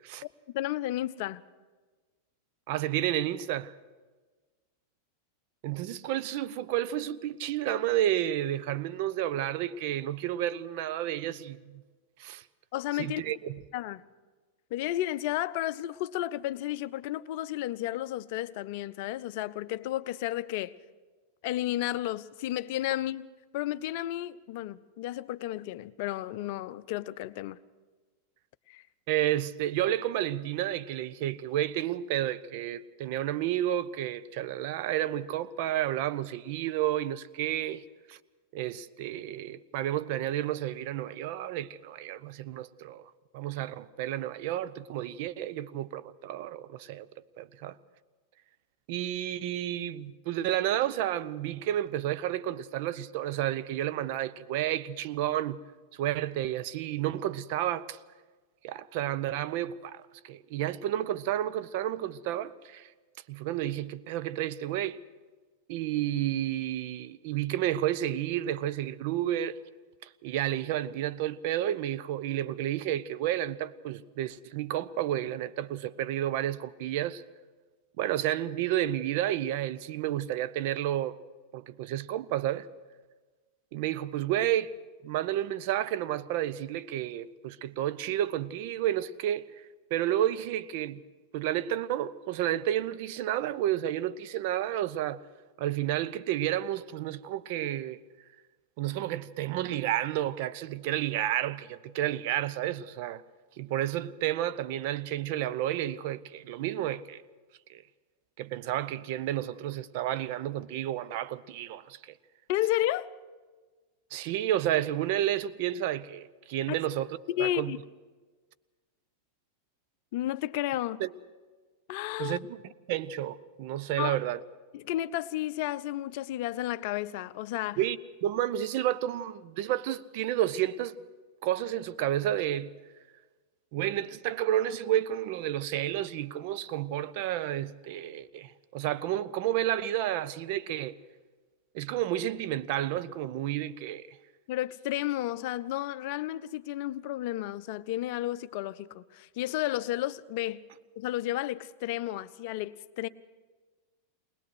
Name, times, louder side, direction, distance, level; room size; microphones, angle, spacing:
voice 1, 0.2-1.4 12.7-13.2 13.7-14.0 14.7-20.7 21.4-23.3 23.5-27.6 28.7-28.8 112.5-113.1 117.3-117.8 120.1-121.0 121.9-122.4 124.0-124.2 124.7-127.8 144.5-150.6 151.0-153.1, left 14 dB, 50° left, 0.5 m, -32 dB
voice 2, 2.7-3.7 5.6-11.8 12.2-12.4 13.0-13.6 29.1-38.2 38.5-47.1 47.4-47.8 48.9-55.6 55.9-58.0 58.6-62.9 63.3-65.0 65.7-69.6 70.0-77.2 78.0-81.2 81.5-82.7 83.7-84.7 85.0-89.4 89.9-91.0 91.3-95.2 95.6-98.0 98.8-103.2 103.6-107.2 107.7-107.8 108.4-112.1 114.1-117.7 121.0-121.1 122.2-124.4 127.8-131.0 131.4-132.7 133.7-141.0 141.7-144.0, right 12 dB, 50° right, 0.6 m, -31 dB
20.5 x 20.5 x 6.3 m
figure-of-eight pair, 90°, 0 cm